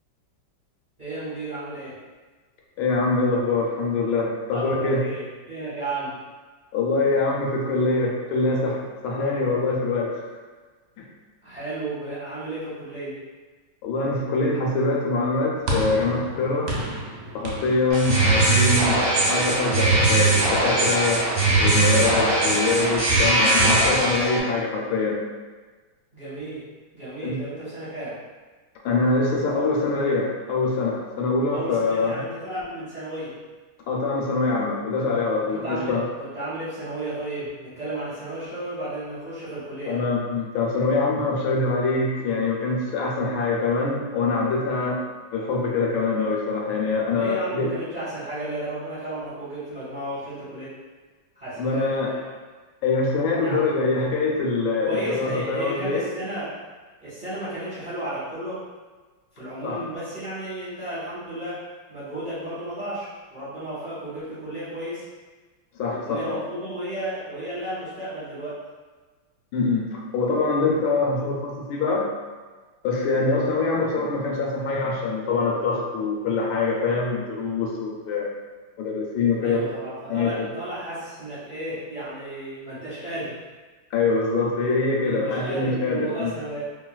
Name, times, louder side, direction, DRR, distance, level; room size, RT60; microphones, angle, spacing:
voice 1, 1.0-2.0 4.5-6.2 9.1-9.3 11.4-13.2 26.1-26.6 26.9-28.2 31.5-33.4 35.4-40.1 47.1-50.8 51.3-52.2 53.4-53.8 54.8-56.6 57.0-58.6 59.3-61.6 61.9-65.0 65.9-68.6 79.4-83.4 85.0-86.6, right 1 dB, 25° right, -12 dB, 1.0 m, -33 dB
voice 2, 2.8-5.1 6.7-10.2 11.0-11.1 13.8-16.7 17.3-21.2 21.6-25.2 27.2-27.4 28.8-32.2 33.9-36.0 39.9-45.0 45.3-47.7 51.6-52.1 52.8-56.0 59.6-59.8 65.8-66.4 69.5-72.1 72.8-78.3 78.8-79.6 80.1-80.5 83.9-86.4, left 3 dB, 85° left, -1 dB, 1.4 m, -24 dB
sound 1, 15.7-20.1, right 1 dB, 75° right, 1.2 m, -33 dB
sound 2, 17.9-24.4, right 2 dB, 55° right, 0.8 m, -20 dB
3.0 x 2.8 x 2.2 m, 1.4 s
omnidirectional pair, 2.2 m